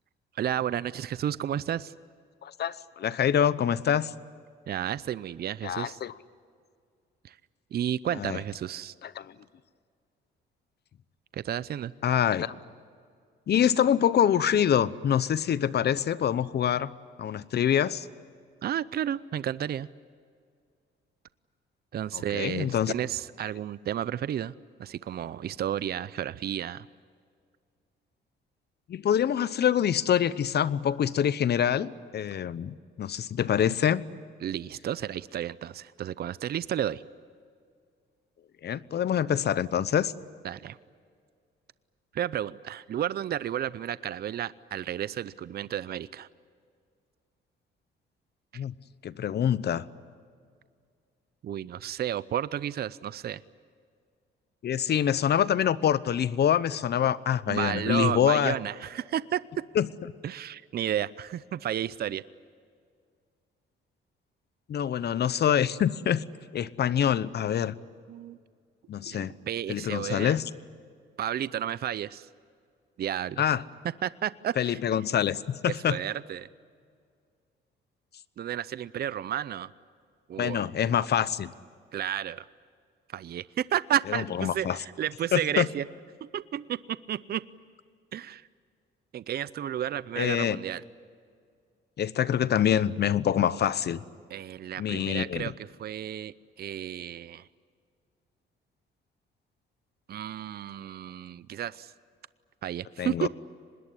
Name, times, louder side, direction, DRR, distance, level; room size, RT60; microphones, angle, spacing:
voice 1, 0.4-1.9 4.7-6.0 7.2-7.4 7.7-8.9 11.3-11.9 18.6-19.9 21.9-24.5 24.8-26.9 34.4-37.0 40.4-40.8 42.1-46.3 51.4-53.4 57.5-59.7 60.2-62.2 68.1-68.4 69.1-70.4 71.2-72.3 73.0-73.5 74.0-74.8 75.7-76.5 78.4-79.7 80.3-80.6 81.9-82.4 83.1-85.8 86.3-86.8 87.1-87.4 88.1-88.5 89.1-90.8 94.3-95.5 95.8-97.5 100.1-101.9 102.6-103.3, right 10 dB, 55° right, 18 dB, 0.6 m, -32 dB
voice 2, 2.4-4.1 5.6-6.1 8.2-8.4 9.0-9.3 12.0-12.6 13.5-16.9 17.2-18.1 22.1-22.9 28.9-34.0 38.6-40.1 48.5-48.7 49.0-49.8 54.6-58.5 59.7-59.9 64.7-66.2 66.5-67.7 68.9-69.3 69.7-70.4 73.4-73.6 74.6-76.0 80.4-81.5 84.1-84.8 85.3-85.7 90.2-90.6 92.0-94.0 94.8-95.5 103.0-103.3, left 9 dB, 55° left, 17 dB, 0.9 m, -25 dB
25.0 x 20.5 x 9.9 m, 2.2 s
cardioid pair, 90°, 20 cm